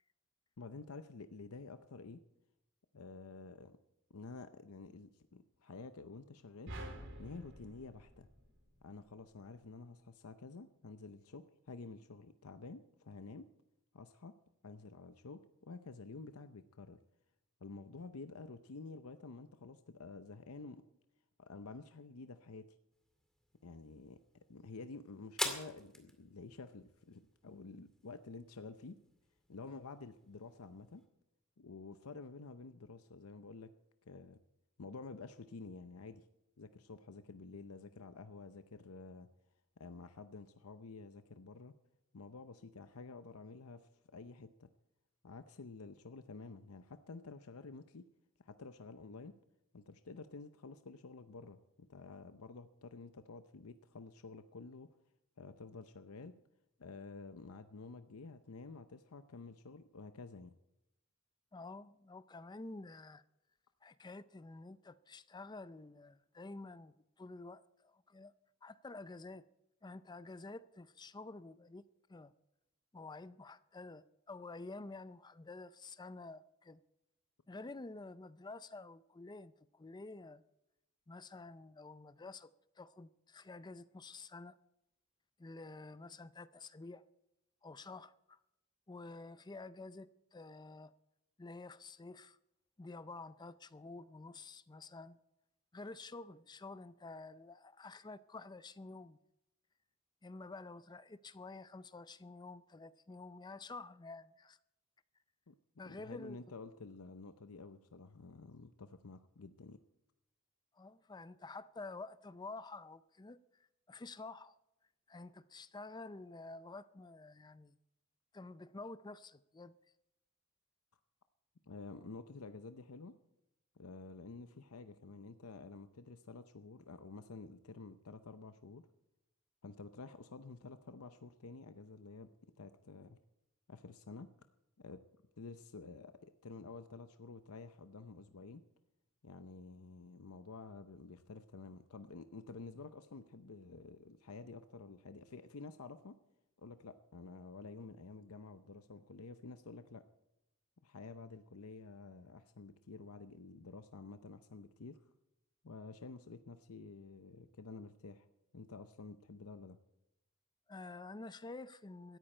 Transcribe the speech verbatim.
وبعدين انت عارف اللي, اللي يضايق اكتر ايه؟ آه ان انا يعني ال- الحياة ك- وانت شغال ان هي روتينية بحتة. انا خلاص انا عارف ان انا هصحى الساعة كذا، هنزل الشغل، هاجي من الشغل تعبان فهنام، هصحى انزل على الشغل، وهكذا اليوم بتاعك بيتكرر. الموضوع بيبقى روتيني لغاية اما انت خلاص تبقى زهقان و... انا مبعملش حاجة جديدة في حياتي يعني. هي دي مشكلة العيشة في ال- في ال- او الوقت اللي انت شغال فيه، اللي هو ما بعد الدراسة عامة. والفرق ما بينها وبين الدراسة زي ما بقول لك، آه، الموضوع ما بيبقاش روتيني يعني عادي. ذاكر صبح، ذاكر بالليل، ذاكر على القهوة، ذاكر آه، آه، مع حد من صحابي، ذاكر بره. الموضوع بسيط يعني، حاجة اقدر اعملها في اي حتة. عكس ال- الشغل تماما يعني. حتى انت لو شغال ريموتلي، حتى لو شغال اونلاين، انت مش تقدر تنزل تخلص كل شغلك بره. انت برضه هتضطر ان انت تقعد في البيت تخلص شغلك كله. آه، تفضل شغال. آه، ميعاد نومك جه هتنام، هتصحى تكمل شغل، وهكذا يعني. اه او كمان آه، حكاية ان انت بتشتغل آه، دايما طول الوقت او كده، حتى الاجازات. يعني انت اجازات في الشغل بيبقى ليك آه، مواعيد محددة او ايام يعني محددة في السنة كده، غير المدرسة او الكلية. انت الكلية مثلا لو المدرسة كنت بتاخد في اجازة نص السنة، ل- مثلا تلات اسابيع او شهر، وفي أجازة آه، اللي هي في الصيف، دي عبارة عن تلات شهور ونص مثلا. غير الشغل، الشغل أنت آخرك واحد وعشرين يوم، إما بقى لو اترقيت شوية خمسة وعشرين يوم تلاتين يوم، يعني شهر يعني. ده غير حلو ان ال... انت قلت ال- النقطة دي قوي بصراحة، أنا متفق معاك جدا يعني. اه فأنت حتى وقت الراحة أو كده مفيش راحة. يعني أنت بتشتغل آه، لغاية ما يعني أنت بتموت نفسك بجد. آه، نقطة الأجازات دي حلوة. آه، لأن في حاجة كمان، أنت لما بتدرس تلات شهور أو مثلا الترم تلات أربع شهور، فأنت بتريح قصادهم تلات أربع شهور تاني أجازة اللي هي بتاعت آه، آخر السنة. آه، بتدرس آه، الترم الأول تلات شهور وتريح قدامهم أسبوعين. يعني الموضوع ب- بيختلف تماما. طب إن- أنت بالنسبة لك أصلا بتحب آه، الحياة دي أكتر ولا الحياة دي؟ في في ناس أعرفها تقول لك لأ أنا ولا يوم من أيام الجامعة والدراسة والكلية، وفي ناس تقول لك لأ الحياة بعد الكلية أحسن بكتير، وبعد الدراسة عامة أحسن بكتير، وشايل مسؤولية نفسي كده أنا مرتاح. أنت أصلا بتحب ده ولا ده؟ آه، أنا شايف إن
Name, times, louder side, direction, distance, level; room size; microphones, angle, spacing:
voice 1, 0.6-2.2 2.9-3.8 4.1-6.7 7.2-8.3 8.8-13.5 13.9-14.4 14.6-17.0 17.6-20.8 21.4-22.8 23.6-24.2 24.5-29.0 29.5-31.0 31.6-33.7 34.1-34.4 34.8-36.3 36.6-39.3 39.8-41.7 42.1-44.7 45.2-48.1 48.4-49.4 49.7-54.9 55.4-56.4 56.8-60.6 105.5-105.6 105.8-109.8 121.7-123.2 123.8-128.9 129.6-133.2 133.7-134.3 134.8-135.0 135.4-138.6 139.2-146.2 146.6-150.0 150.8-155.0 155.6-158.3 158.5-159.8, left 3 dB, 75° left, 0.7 m, -50 dB
sound 1, 6.7-9.1, right 1 dB, 60° right, 3.8 m, -49 dB
sound 2, 22.9-31.1, left 1 dB, 5° left, 2.2 m, -48 dB
voice 2, 61.5-63.2 63.8-68.3 68.6-69.4 69.8-72.3 72.9-76.8 77.5-80.4 81.1-82.5 82.8-84.6 85.4-87.0 87.6-88.4 88.9-90.9 91.4-92.4 92.8-95.2 95.7-99.2 100.2-104.6 105.8-106.4 110.7-114.6 115.1-117.8 118.3-119.7 160.7-162.2, left 3 dB, 20° left, 0.5 m, -50 dB
17.5 x 14.0 x 4.4 m
head